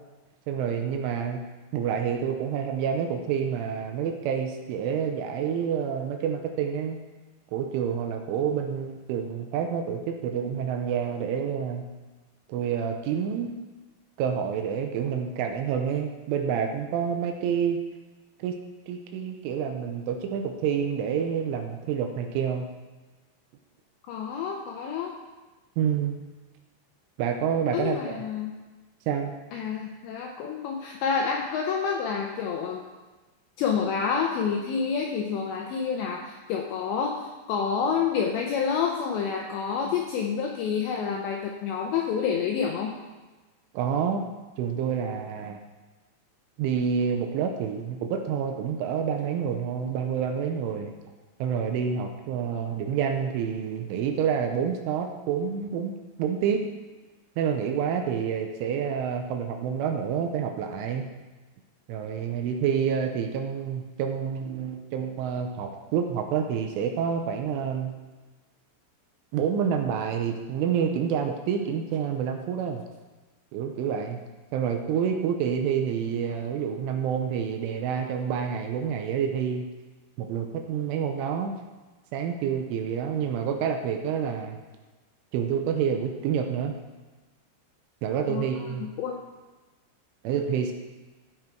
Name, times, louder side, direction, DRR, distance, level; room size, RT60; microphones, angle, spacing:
voice 1, 0.5-1.4 1.7-7.0 7.5-11.9 12.5-13.5 14.2-17.8 18.4-18.6 18.9-22.7 25.8-26.2 27.2-28.2 29.1-29.3 43.7-44.3 44.6-45.6 46.6-50.9 51.4-55.9 56.2-56.6 57.4-61.1 61.9-67.9 69.3-72.8 73.5-74.2 74.5-79.7 80.2-81.6 82.1-84.6 85.3-86.7 88.0-88.9 90.2-90.7, right 7 dB, 80° right, 4 dB, 3.0 m, -28 dB
voice 2, 24.1-25.1 27.7-28.5 29.5-32.8 33.6-42.9 88.3-89.2, left 6 dB, 85° left, 0 dB, 2.5 m, -28 dB
15.0 x 5.8 x 4.5 m, 1.2 s
omnidirectional pair, 6.0 m